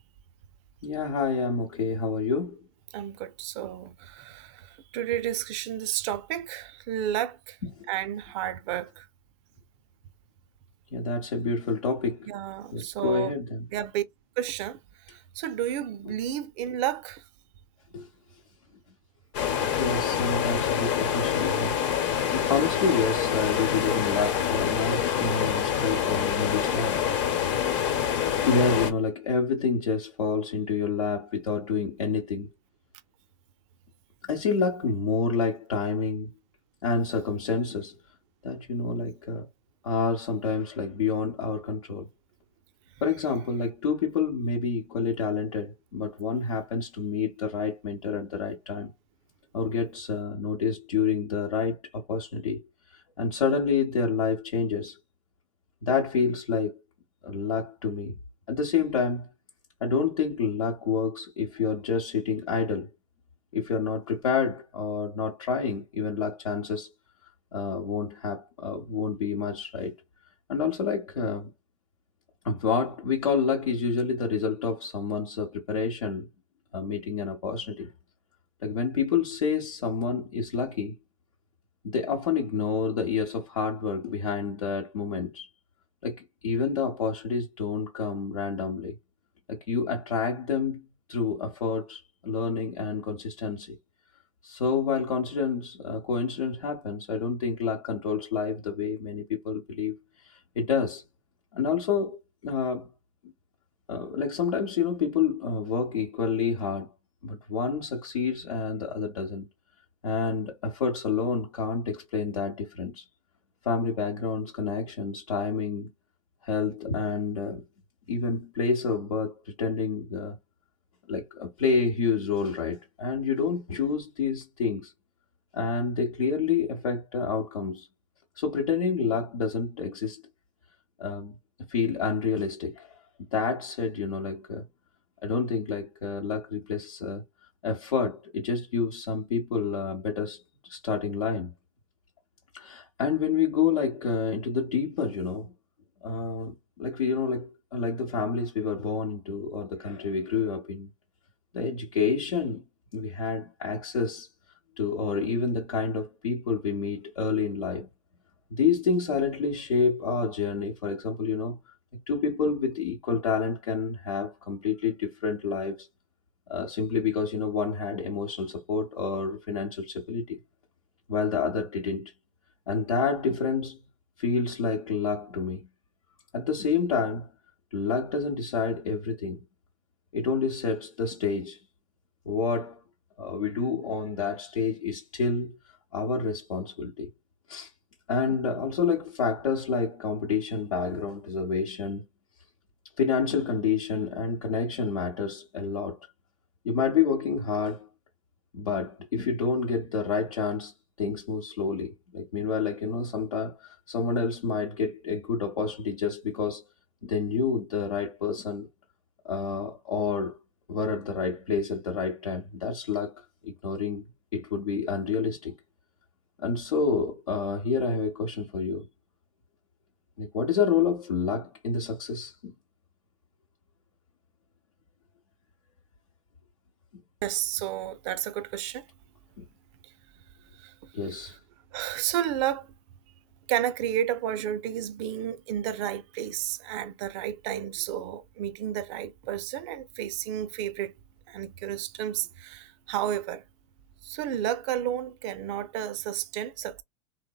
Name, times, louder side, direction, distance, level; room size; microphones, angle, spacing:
voice 1, 0.8-2.6 7.8-7.9 10.9-12.3 12.7-13.7 17.9-18.1 19.7-21.8 22.3-27.0 28.5-32.5 34.3-36.3 36.8-38.0 38.4-39.5 39.8-42.1 43.0-48.9 49.5-52.6 52.9-55.0 55.8-56.8 57.2-58.2 58.5-59.3 59.8-62.9 63.5-66.9 67.5-69.9 70.5-71.5 72.4-76.3 76.7-77.9 78.6-81.0 81.8-85.5 86.0-88.9 89.5-93.8 94.4-99.9 100.6-101.0 101.5-102.9 103.9-106.9 107.2-109.5 110.0-113.0 113.6-115.9 116.4-117.6 118.1-120.4 121.1-124.9 125.5-127.9 128.4-130.2 131.0-131.3 131.7-132.9 133.3-134.6 135.2-137.2 137.6-141.5 142.5-145.5 146.0-150.9 151.5-152.6 152.9-154.3 154.8-157.9 158.5-161.6 162.1-165.9 166.5-170.4 171.1-172.1 172.7-173.8 174.2-175.7 176.3-177.3 177.7-179.4 180.1-181.6 182.3-182.8 183.2-185.6 185.9-187.1 187.5-187.7 188.1-192.0 193.0-196.0 196.6-197.9 198.5-200.7 201.0-206.6 207.0-208.7 209.2-210.4 210.7-213.1 213.4-214.0 214.3-215.5 216.4-218.9 220.2-222.5 229.4-229.5 230.9-231.4, left 5 dB, 85° left, 0.7 m, -28 dB
voice 2, 2.9-7.6 7.9-9.1 12.3-13.3 13.7-14.0 14.4-14.8 15.1-17.2 227.2-228.8 230.6-230.7 231.1-231.3 231.7-232.7 233.5-240.9 241.3-243.4 244.0-246.8, right 11 dB, 55° right, 0.5 m, -31 dB
River Drone, 19.3-28.9, left 9 dB, 60° left, 0.9 m, -26 dB
2.9 x 2.0 x 2.2 m
hypercardioid pair, 95°, 17 cm